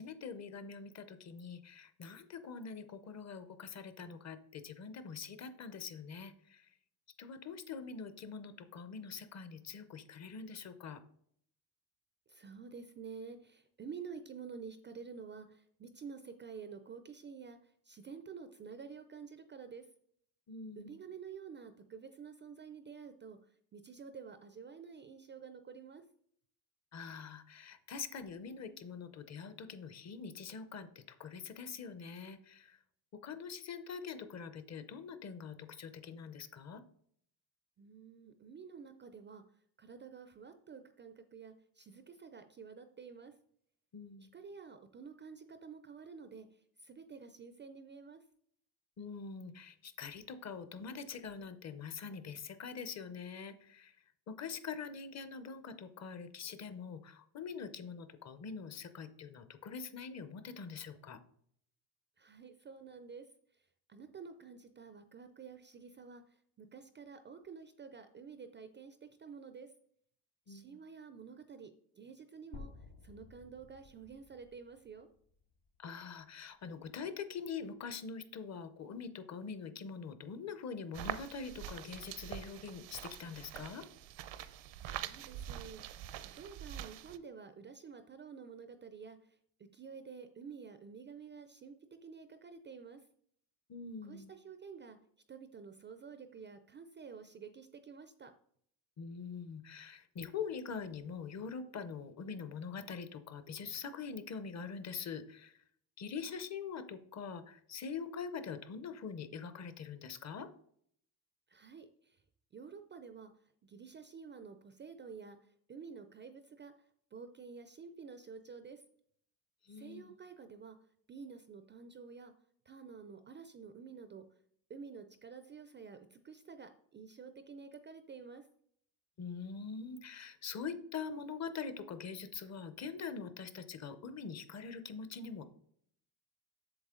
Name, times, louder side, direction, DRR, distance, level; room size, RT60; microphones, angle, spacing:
voice 1, 0.0-6.7 7.2-11.0 20.5-21.0 26.9-32.8 33.1-36.8 43.9-44.4 49.0-54.0 54.3-61.2 70.5-70.8 75.8-83.9 93.7-94.3 99.0-105.6 106.0-110.5 119.6-120.1 129.2-135.4, left 5 dB, 40° left, 12 dB, 0.7 m, -44 dB
voice 2, 12.3-19.9 20.8-23.4 23.7-26.0 37.8-39.4 39.8-43.3 44.2-48.2 62.2-63.3 63.5-63.6 63.9-69.7 70.5-72.7 73.0-75.1 84.9-89.4 89.7-91.7 92.0-93.0 94.0-95.0 95.3-98.3 111.5-112.2 112.5-113.3 113.6-116.7 117.1-118.8 119.7-120.8 121.1-122.3 122.7-124.3 124.7-128.4, right 5 dB, 25° right, 9 dB, 0.3 m, -50 dB
sound 1, 72.5-76.5, left 4 dB, 90° left, 2.4 m, -55 dB
sound 2, 80.9-87.2, right 12 dB, 85° right, 0.7 m, -45 dB
8.0 x 6.9 x 3.7 m, 0.64 s
cardioid pair, 150°, 44 cm